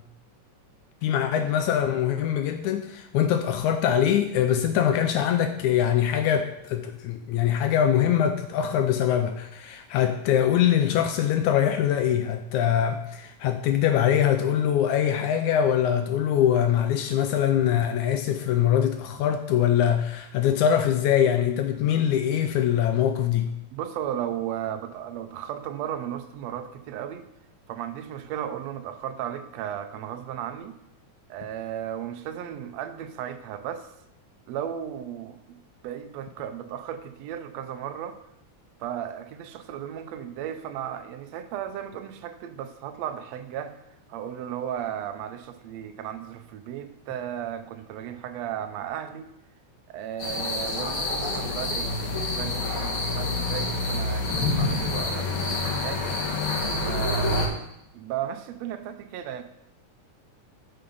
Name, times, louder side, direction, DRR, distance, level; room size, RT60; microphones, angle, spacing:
voice 1, 1.0-23.5, left 9 dB, 75° left, 7 dB, 1.9 m, -23 dB
voice 2, 23.7-27.2 27.7-30.8 31.3-33.9 34.5-35.6 35.8-38.2 38.8-43.7 44.1-49.3 49.9-56.1 56.8-57.6 57.9-59.4, right 10 dB, 75° right, 9 dB, 1.6 m, -35 dB
sound 1, 50.2-57.5, left 2 dB, 45° left, 2.2 m, -27 dB
7.6 x 6.7 x 5.4 m, 0.80 s
omnidirectional pair, 3.7 m